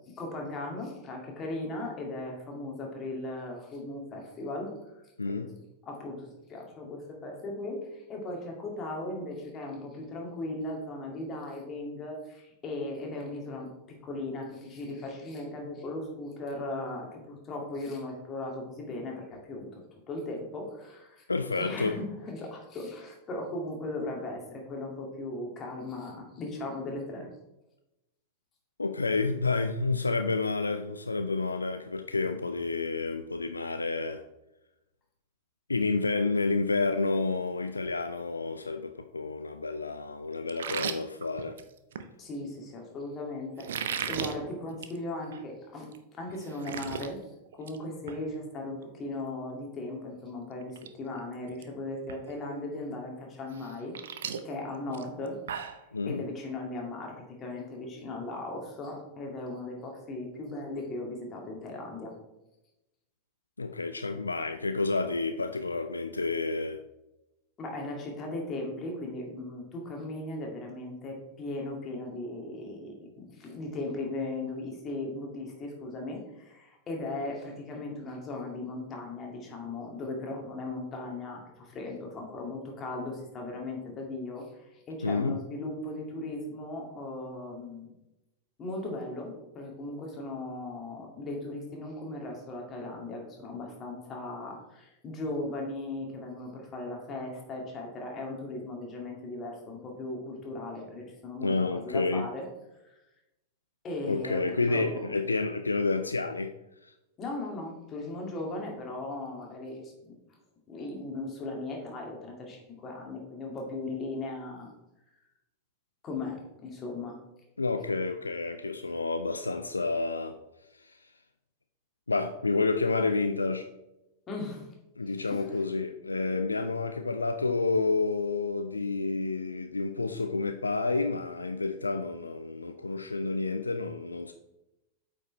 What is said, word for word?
Copangan, che è anche carina ed è famosa per il Full Moon Festival, mm. che appunto se ti piacciono queste feste qui, e poi c'è Koh Tao invece che è un po' più tranquilla, zona di diving e, ed è un'isola piccolina che ti giri facilmente anche con lo scooter, che purtroppo io non ho esplorato così bene perché ha piovuto tutto il tempo. Perfetto. Esatto, però comunque dovrebbe essere quella un po' più calma, diciamo, delle tre. Ok, dai, non sarebbe male, non sarebbe male, anche perché un po' di, un po' di mare in inver- nell'inverno italiano sarebbe proprio una bella, una bella cosa da fare. Sì, sì, sì, assolutamente. E guarda, ti consiglio anche, anche se non è male, comunque se riesci a stare un pochino di tempo, insomma un paio di settimane, riesci a goderti la Thailandia, di andare anche a Chiang Mai, che è al nord. Mm. Ed è vicino al Myanmar, praticamente vicino al Laos, ed è uno dei posti più belli che ho visitato in Thailandia. Ok, Chiang Mai, che cosa di particolarmente? Ma è la città dei templi, quindi mh, tu cammini ed è veramente pieno pieno di, di templi induisti, buddisti, scusami, ed è praticamente una zona di montagna, diciamo, dove però non è montagna, che fa freddo, fa ancora molto caldo, si sta veramente da Dio. E c'è mm. uno sviluppo di turismo uh, molto bello, perché comunque sono dei turisti non come il resto della Thailandia, che sono abbastanza giovani, che vengono per fare la festa, eccetera. È un turismo leggermente diverso, un po' più culturale, perché ci sono molte oh, cose okay. da fare. E ok, quindi però... è pieno, è pieno di anziani? No, no, no, turismo giovane, però magari... sulla mia età, io ho trentacinque anni, quindi un po' più in linea con me, insomma. No, ok, ok, anche io sono abbastanza... Bah, mi voglio chiamare vintage, mm. diciamo così. Eh, mi hanno anche parlato di, di un posto come Pai, ma in verità non, non, non conoscendo niente, non, non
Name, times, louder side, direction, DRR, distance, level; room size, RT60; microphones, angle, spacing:
voice 1, 0.1-4.7 5.9-13.7 14.0-21.3 21.5-27.3 42.2-47.2 47.6-53.9 54.4-55.4 56.1-62.1 67.6-87.9 88.6-102.5 102.8-103.0 103.8-105.2 107.2-110.1 110.7-114.7 116.0-117.2 124.3-124.7 125.3-125.6, left 2 dB, 25° left, 0 dB, 2.1 m, -37 dB
voice 2, 21.3-22.0 28.8-34.2 35.7-41.6 55.9-56.2 63.6-66.8 85.0-85.4 101.4-102.3 104.1-106.5 106.8-106.9 117.6-120.3 122.1-123.7 125.0-134.3, left 3 dB, 80° left, 8 dB, 0.4 m, -29 dB
sound 1, 40.5-42.1 43.6-44.3 44.7-45.0 45.3-45.4 45.9-46.0 46.3-47.1 47.5-47.8 48.1-48.2 50.0-50.1 50.6-50.9 51.2-51.6 52.1-52.2 53.5-55.8, right 8 dB, 60° right, 0.5 m, -36 dB
8.6 x 5.4 x 3.2 m, 0.94 s
figure-of-eight pair, 90°, 0 cm